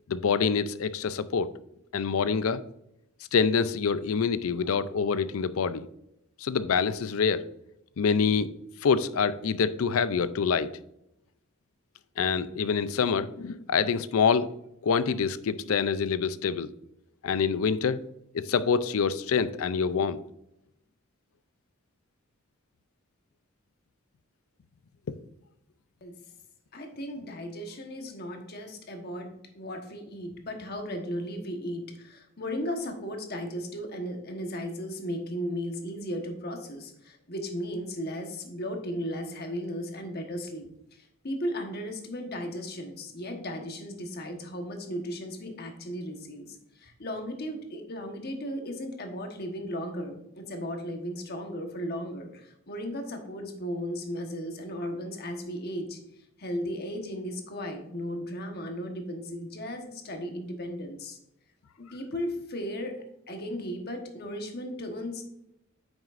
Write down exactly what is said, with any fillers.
The body needs extra support, and moringa strengthens your immunity without overeating the body. So the balance is rare. Many foods are either too heavy or too light. And even in summer, I think small quantities keeps the energy level stable. And in winter, it supports your strength and your warmth. Yes, I think digestion is not just about what we eat, but how regularly we eat. Moringa supports digestive and energizes, making meals easier to process, which means less bloating, less heaviness, and better sleep. People underestimate digestions, yet digestion decides how much nutrition we actually receive. Longevity, longevity isn't about living longer, it's about living stronger for longer. Moringa supports bones, muscles, and organs as we age. Healthy aging is quiet, no drama, no dependency, just steady independence. People fear aging, but nourishment turns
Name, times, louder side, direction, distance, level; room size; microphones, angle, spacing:
voice 1, 0.1-1.5 1.9-2.6 3.3-5.8 6.4-7.4 8.0-8.5 8.8-10.7 12.2-14.5 14.8-16.7 17.2-18.0 18.3-20.2, left 6 dB, 85° left, 0.5 m, -26 dB
voice 2, 26.7-56.0 56.4-61.2 61.8-63.0 63.3-65.2, equal, 50° left, 1.2 m, -36 dB
8.9 x 6.2 x 2.5 m
head